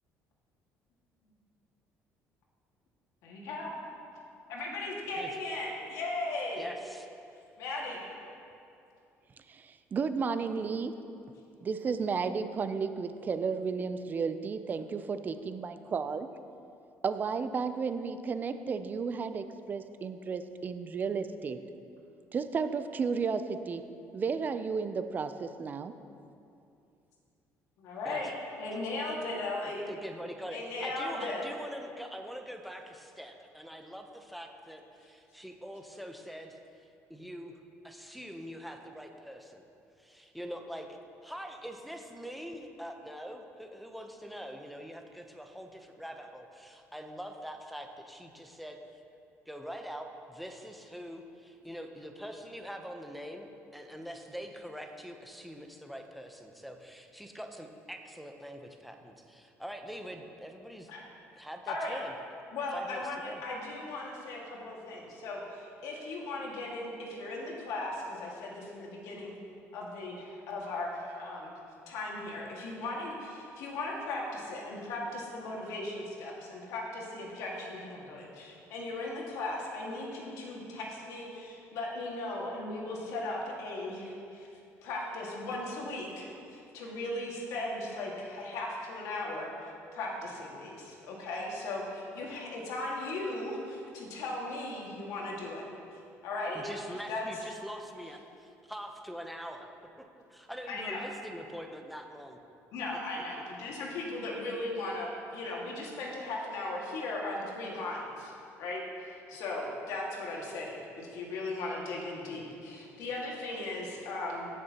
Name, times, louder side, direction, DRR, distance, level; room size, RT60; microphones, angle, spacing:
voice 1, 3.2-3.8 4.5-6.7 7.6-8.0 27.8-28.3 28.6-29.8 30.5-31.4 60.9-61.0 61.7-62.0 62.5-69.4 69.7-71.5 71.9-84.5 84.8-95.6 96.2-97.5 100.7-101.0 102.7-114.5, left 2 dB, 85° left, -2 dB, 1.9 m, -37 dB
voice 2, 6.6-7.1 28.0-28.2 29.6-36.6 37.1-39.6 40.0-40.9 41.2-48.8 49.5-60.9 61.4-62.1 62.7-63.4 96.5-99.7 100.0-102.4, equal, ahead, 4 dB, 0.7 m, -44 dB
voice 3, 9.5-11.0 11.6-16.3 17.0-21.6 22.3-23.9 24.1-25.9, right 5 dB, 35° right, 11 dB, 0.4 m, -33 dB
16.0 x 6.7 x 2.9 m, 2.6 s
cardioid pair, 120°, 6 cm